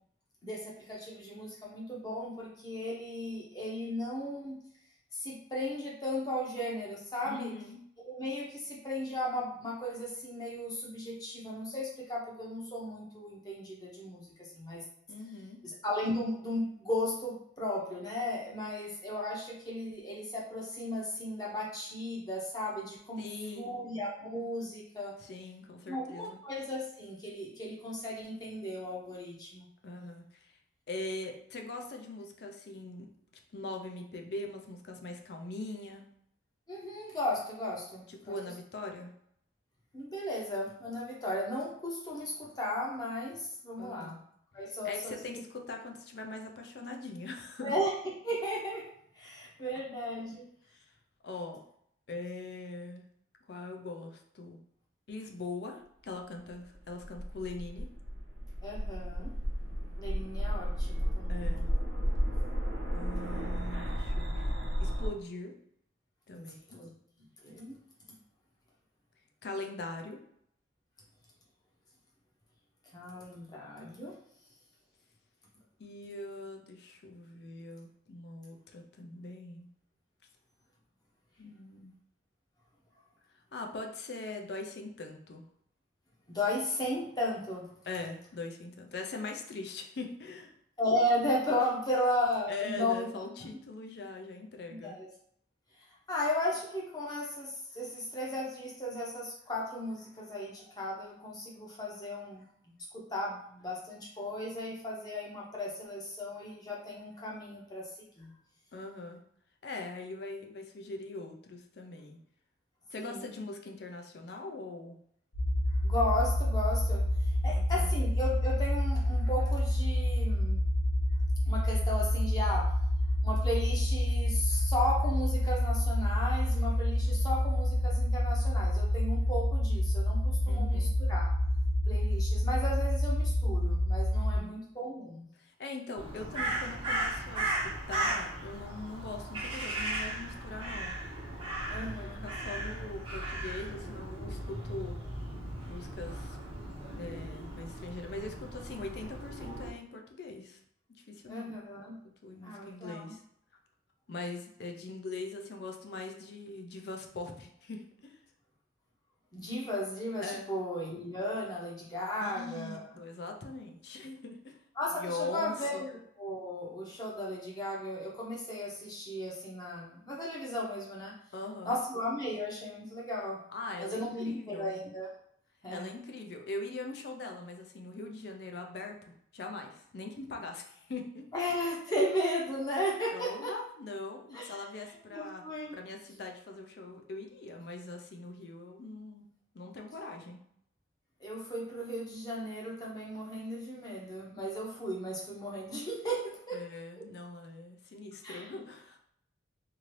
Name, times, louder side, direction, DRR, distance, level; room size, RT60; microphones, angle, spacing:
voice 1, 0.4-4.6 5.1-7.5 8.0-14.8 15.8-23.3 23.5-25.1 25.9-29.7 36.7-38.3 39.9-44.2 44.5-45.2 47.6-47.9 48.2-48.8 49.1-50.5 58.6-59.3 60.0-61.6 66.3-66.9 67.4-67.8 72.9-74.1 86.3-87.7 90.8-93.2 94.7-95.1 96.1-107.8 108.2-108.3 113.0-113.3 115.8-120.6 121.5-122.7 123.2-131.3 131.9-135.3 141.7-142.2 151.3-152.0 152.4-153.1 159.3-162.9 164.8-171.1 171.6-173.4 173.8-175.1 175.6-175.9 181.3-183.5 184.3-184.5 185.1-185.8 191.2-196.6 197.0-197.1 198.2-198.5, left 1 dB, 20° left, -4 dB, 0.7 m, -35 dB
voice 2, 7.3-7.8 15.1-15.6 23.2-23.8 25.2-26.4 29.8-30.5 30.9-33.1 33.5-36.0 38.1-39.1 43.8-44.2 44.6-47.7 51.2-51.6 52.1-53.0 53.5-54.6 55.1-57.9 61.3-61.7 62.9-64.5 64.8-65.5 66.3-66.8 69.4-70.2 75.8-79.7 81.4-81.9 83.5-85.4 87.9-90.5 92.5-95.0 108.7-109.2 109.6-112.2 112.9-114.9 117.5-117.9 130.5-130.9 134.1-134.6 135.4-140.9 142.2-145.0 145.6-146.4 146.9-150.6 151.1-151.5 152.2-153.2 154.1-158.2 160.2-160.5 162.2-164.6 164.9-165.8 171.3-171.8 173.5-174.7 175.7-181.3 183.1-185.4 185.7-189.2 189.5-190.4 196.5-199.0, left 3 dB, 65° left, 3 dB, 0.4 m, -42 dB
sound 1, 56.7-65.1, equal, 70° right, 0.7 m, -32 dB
sound 2, 115.3-134.4, left 1 dB, 90° left, 1.1 m, -28 dB
Crow, 136.0-149.7, right 1 dB, 30° right, 0.8 m, -37 dB
2.7 x 2.6 x 3.1 m, 0.68 s
head